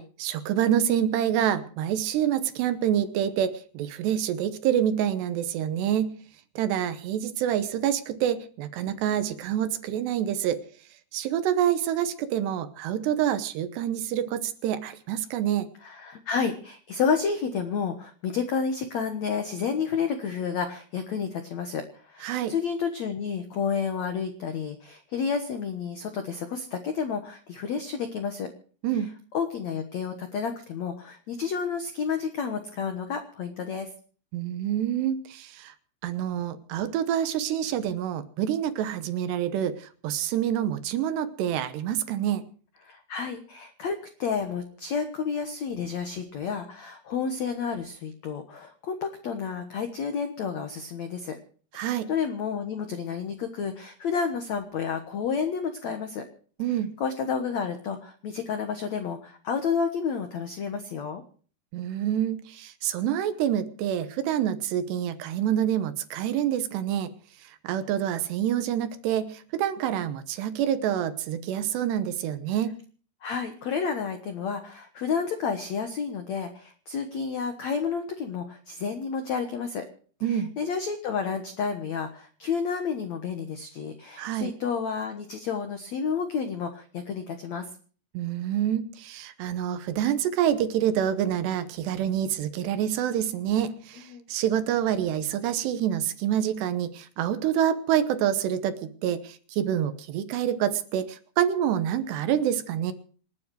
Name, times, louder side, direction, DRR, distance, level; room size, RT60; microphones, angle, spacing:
voice 1, 0.0-6.1 6.6-10.6 11.1-15.7 22.2-22.5 28.8-29.1 34.3-35.7 36.0-42.4 51.7-52.1 56.6-56.9 61.7-67.1 67.6-72.7 80.2-80.5 84.2-84.5 88.1-102.9, right 10 dB, 75° right, 11 dB, 2.9 m, -27 dB
voice 2, 15.8-28.5 29.3-33.9 42.8-51.4 51.7-56.2 57.0-61.2 73.2-79.8 80.3-87.6 94.1-94.2, left 6 dB, 85° left, 6 dB, 1.5 m, -30 dB
27.5 x 9.7 x 4.7 m, 0.43 s
omnidirectional pair, 5.3 m